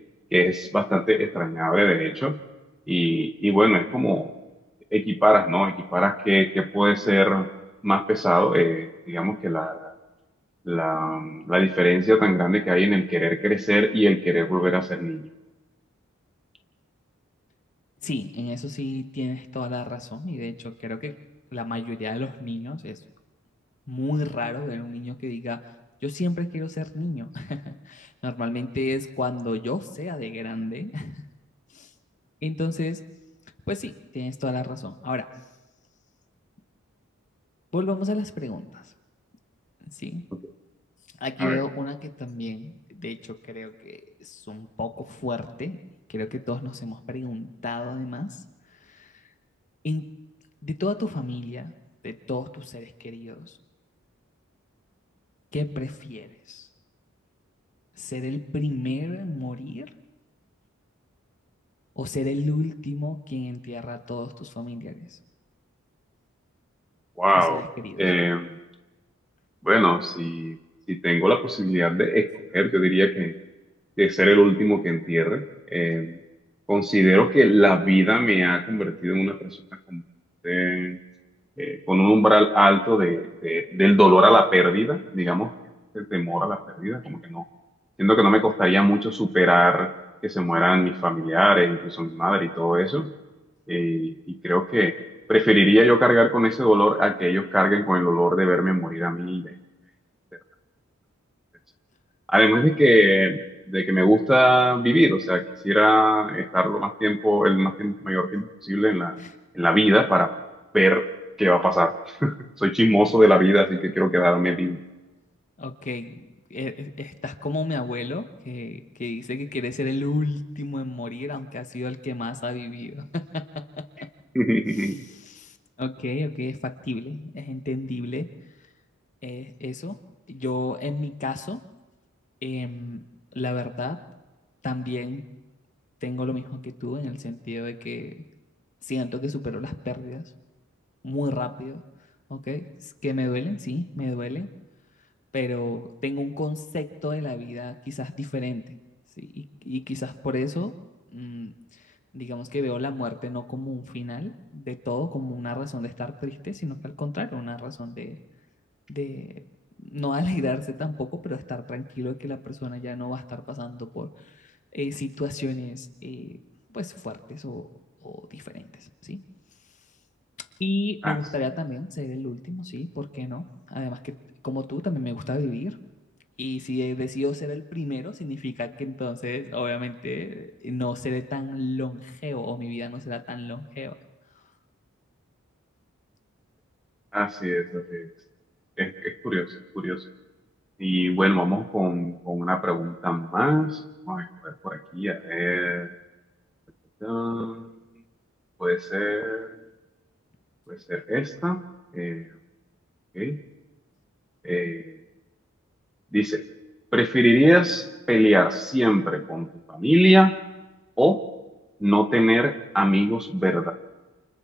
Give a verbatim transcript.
que es bastante extrañable de hecho. Y, y bueno, es como equiparas, ¿no? Equiparas que, que puede ser más pesado, eh, digamos que la, la, la diferencia tan grande que hay en el querer crecer y el querer volver a ser niño. Sí, en eso sí tienes toda la razón y de hecho creo que la mayoría de los niños es muy raro ver un niño que diga, yo siempre quiero ser niño. Normalmente es cuando yo sea de grande. Entonces, pues sí, tienes toda la razón. Ahora, volvamos a las preguntas. ¿Sí? Aquí veo una que también, de hecho, creo que es un poco fuerte. Creo que todos nos hemos preguntado además. En, de toda tu familia, de todos tus seres queridos, ¿qué prefieres? ¿Ser el primero en morir? ¿O ser el último quien entierra a todos tus familiares? Wow. Eh, bueno, si, si tengo la posibilidad de escoger, yo diría que, que ser el último que entierre. Eh, considero que la vida me ha convertido en una persona con, eh, eh, con un umbral alto de, de- del dolor a la pérdida, digamos, el temor a la pérdida, como que no. Siento que no me costaría mucho superar que se mueran mis familiares, incluso mi madre y todo eso. Eh, y creo que preferiría yo cargar con ese dolor a que ellos carguen con el dolor de verme morir a mí. de- Además de que, de que me gusta vivir, o sea, quisiera estar lo más tiempo, el más tiempo, mayor tiempo posible en la, en la vida para ver qué va a pasar. Soy chismoso de la vida, así que quiero quedarme vivo. Ok, eh, eh, estás como mi abuelo, que, que dice que quiere ser el último en morir, aunque ha sido el que más ha vivido. Ok, ok, es factible, es entendible eh, eso. Yo, en mi caso, em, la verdad, también tengo lo mismo que tú, en el sentido de que siento que supero las pérdidas muy rápido, ¿ok? Es que me duelen, sí, me duelen, pero tengo un concepto de la vida quizás diferente, ¿sí? Y, y quizás por eso, mm, digamos que veo la muerte no como un final de todo, como una razón de estar triste, sino que al contrario, una razón de, de no alegrarse tampoco, pero estar tranquilo de que la persona ya no va a estar pasando por eh, situaciones eh, pues fuertes o, o diferentes, ¿sí? Y me Ah, gustaría también ser el último, sí, ¿por qué no? Además que como tú también me gusta vivir. Y si he decidido ser el primero, significa que entonces obviamente no seré tan longevo o mi vida no será tan longeva. así es, así es. Es, es curioso, es curioso. Y bueno, vamos con, con una pregunta más. Vamos a ver por aquí, a ver. Ah, Puede ser, puede ser esta. Eh, ok. Eh, Dice, ¿preferirías pelear siempre con tu familia o no tener amigos verdaderos?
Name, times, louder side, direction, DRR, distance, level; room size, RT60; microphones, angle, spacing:
voice 1, 0.3-2.4 2.9-4.3 4.9-7.5 7.8-9.9 10.7-15.3 41.4-41.6 67.2-67.6 68.0-68.6 69.6-70.6 70.9-73.3 74.0-75.4 75.7-76.2 76.7-79.6 79.9-80.0 80.4-81.0 81.6-85.5 85.9-87.4 88.0-89.9 90.2-93.1 93.7-95.0 95.3-99.5 102.3-103.4 103.7-109.1 109.5-110.3 110.7-111.1 111.4-114.8 124.3-125.0 171.0-171.2 187.1-188.1 188.8-189.4 189.7-190.0 190.8-193.8 194.1-195.9 197.0-197.7 198.6-199.5 200.7-201.6 201.9-202.3 203.2-203.4 204.4-204.9 206.1-206.4 206.9-210.3 211.0-211.2 211.8-213.7, equal, ahead, 6 dB, 0.8 m, -21 dB
voice 2, 18.0-21.2 21.5-23.0 23.9-25.6 26.0-31.2 31.7-31.9 32.4-33.0 33.7-35.3 37.7-38.8 39.9-40.2 41.2-45.8 46.1-48.4 48.8-49.1 49.8-50.1 50.6-51.7 52.0-53.6 55.5-56.7 58.0-59.9 62.0-65.2 67.3-68.1 109.2-109.3 115.6-116.2 116.5-124.1 124.8-128.3 129.2-130.0 130.3-131.6 132.4-133.0 133.3-134.0 134.6-135.2 136.0-138.1 138.8-140.2 141.0-141.8 142.3-144.5 145.3-148.6 149.2-150.7 151.1-151.8 152.1-158.2 158.9-159.4 159.8-164.1 164.4-166.4 166.7-167.7 168.0-169.2 170.6-174.2 174.4-175.8 176.4-183.9, left 2 dB, 35° left, 9 dB, 0.9 m, -31 dB
29.5 x 28.5 x 3.6 m, 1.1 s
head